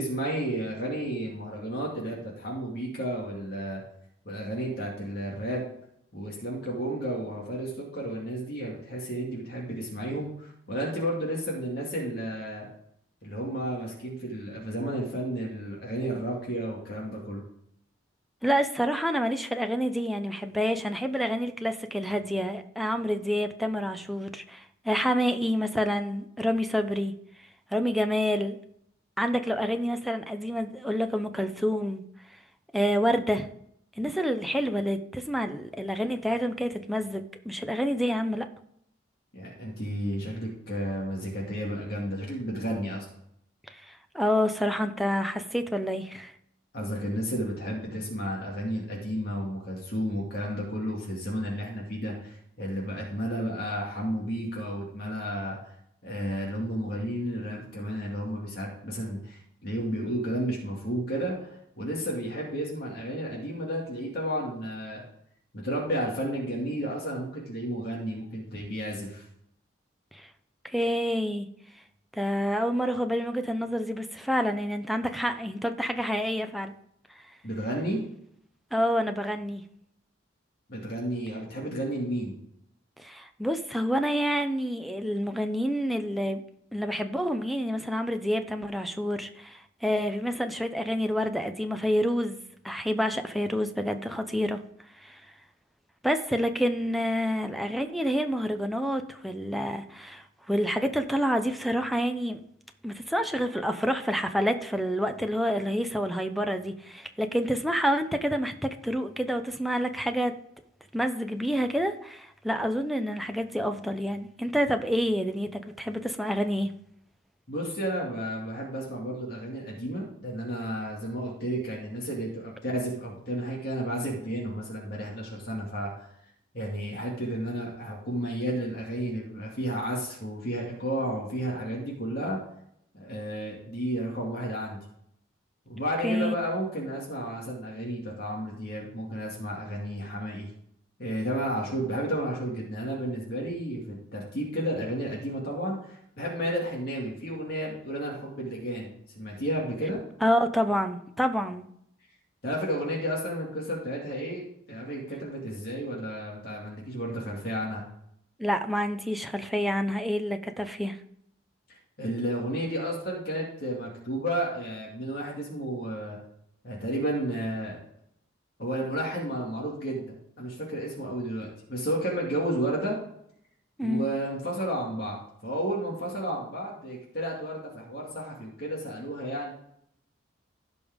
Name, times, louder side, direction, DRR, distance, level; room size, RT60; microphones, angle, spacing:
voice 1, 0.0-3.8 4.3-5.6 6.1-12.7 13.2-17.4 39.3-43.1 46.7-55.7 56.0-65.0 65.5-69.3 77.4-78.0 80.7-82.4 117.5-126.1 126.5-132.4 132.9-134.8 135.7-140.5 141.0-150.0 152.4-157.8 162.0-166.2 166.6-167.8 168.6-173.0 173.8-175.2 175.4-179.5, right 1 dB, 50° left, -3 dB, 2.4 m, -32 dB
voice 2, 18.4-27.1 27.7-28.6 29.2-32.0 32.7-33.5 34.0-38.5 43.7-46.3 70.1-70.3 70.6-71.5 72.1-76.7 78.7-79.6 83.0-86.4 86.7-94.6 95.0-95.2 96.0-102.4 102.8-110.3 110.9-116.7 136.0-136.3 150.2-151.7 158.4-161.0 173.8-174.1, equal, ahead, 5 dB, 0.7 m, -28 dB
16.0 x 5.4 x 3.6 m, 0.71 s
head